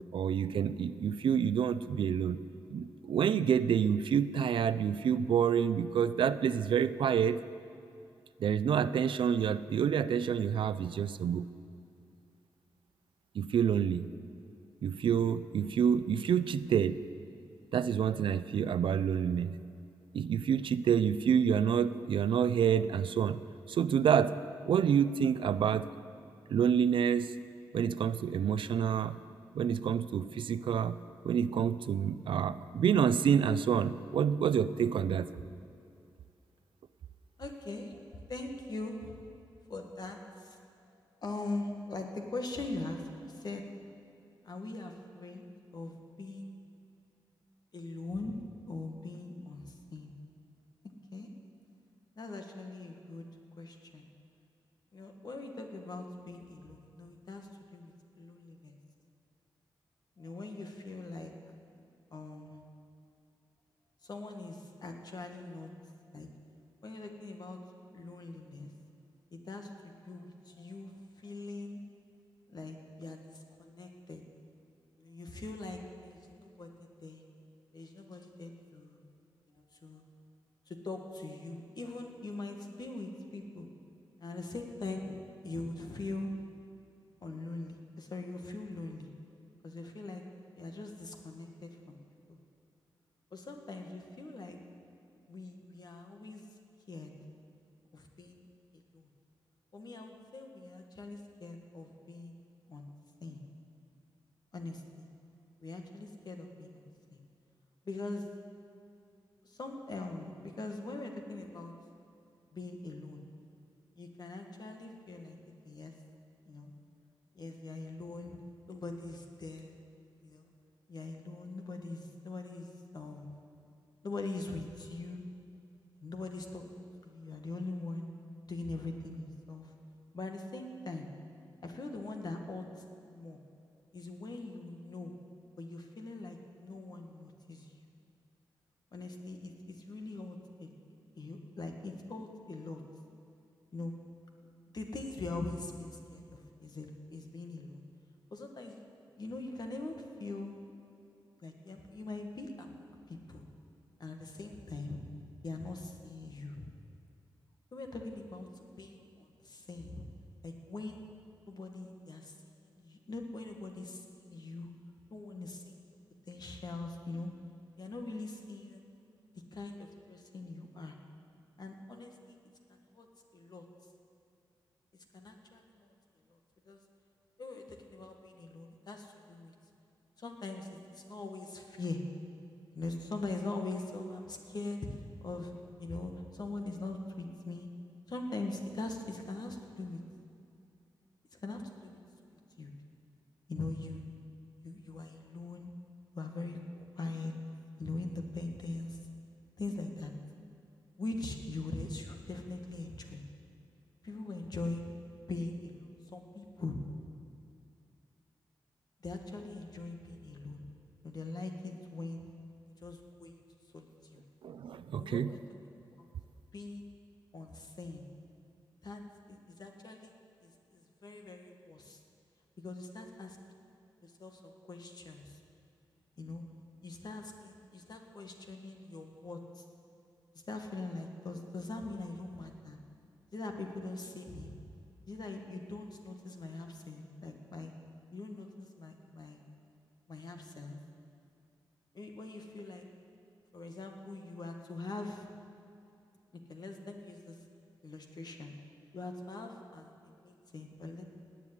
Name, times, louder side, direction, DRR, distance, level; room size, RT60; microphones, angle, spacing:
voice 1, 0.1-2.4 2.7-7.4 8.4-11.5 13.3-14.1 14.8-17.0 17.7-19.6 20.1-23.4 23.7-24.4 24.7-25.9 26.5-27.4 27.7-29.2 29.5-31.0 31.2-35.3 214.4-215.4, right 8 dB, 85° right, 15 dB, 0.5 m, -28 dB
voice 2, 37.4-39.2 39.7-40.6 41.2-43.7 44.4-45.5 45.7-46.6 47.7-48.4 48.7-50.1 51.1-51.3 52.2-53.3 53.6-54.1 54.9-58.8 60.2-61.3 62.1-62.6 64.0-65.7 66.1-66.3 66.8-67.6 67.9-68.7 69.3-71.8 72.5-74.2 75.0-77.3 77.7-79.0 79.5-80.0 80.7-83.7 84.2-85.2 85.4-86.3 87.2-89.1 89.6-90.2 90.5-92.0 93.3-94.6 95.3-96.5 96.9-97.1 97.9-98.5 98.7-99.1 99.7-102.4 102.7-102.9 103.2-103.4 104.5-105.1 105.6-106.8 107.1-107.2 107.9-108.3 109.4-111.7 112.5-113.2 114.0-115.4 115.6-115.9 116.5-116.7 117.3-118.4 118.7-119.7 120.2-120.5 120.9-123.3 124.0-125.3 126.0-128.1 128.5-129.7 130.1-131.1 131.6-132.7 133.1-133.4 133.9-135.2 135.6-137.8 138.9-140.7 141.2-142.8 143.7-143.9 144.7-147.8 148.3-148.8 149.2-150.5 151.4-153.4 154.0-155.0 155.4-156.7 157.7-158.5 158.8-160.0 160.4-161.1 161.5-162.4 162.6-164.7 165.1-165.9 166.3-167.3 167.8-168.8 169.5-170.9 171.6-172.4 172.7-173.1 173.3-173.6 174.9-175.9 176.7-176.8 177.4-179.5 180.2-182.0 182.7-185.5 185.8-187.7 188.1-190.0 191.3-192.0 192.6-192.7 193.5-194.0 194.6-195.7 196.1-197.3 197.8-199.0 199.6-200.1 201.0-203.2 204.0-204.8 205.3-206.8 209.0-210.7 211.0-212.2 212.8-213.4 213.7-214.2 215.0-215.4 215.7-216.1 216.5-216.9 217.3-218.1 218.8-219.0 219.3-220.1 220.4-222.0 222.6-223.6 224.0-225.4 226.2-226.4 226.8-229.6 230.5-232.8 233.3-234.5 235.1-237.7 238.1-239.4 240.1-240.8 241.9-242.9 243.5-245.3 246.5-247.4 247.8-248.5 248.9-249.9 250.2-251.0, left 2 dB, 55° left, 3 dB, 1.8 m, -42 dB
17.5 x 7.6 x 10.0 m, 2.5 s
wide cardioid pair, 95°, 8 cm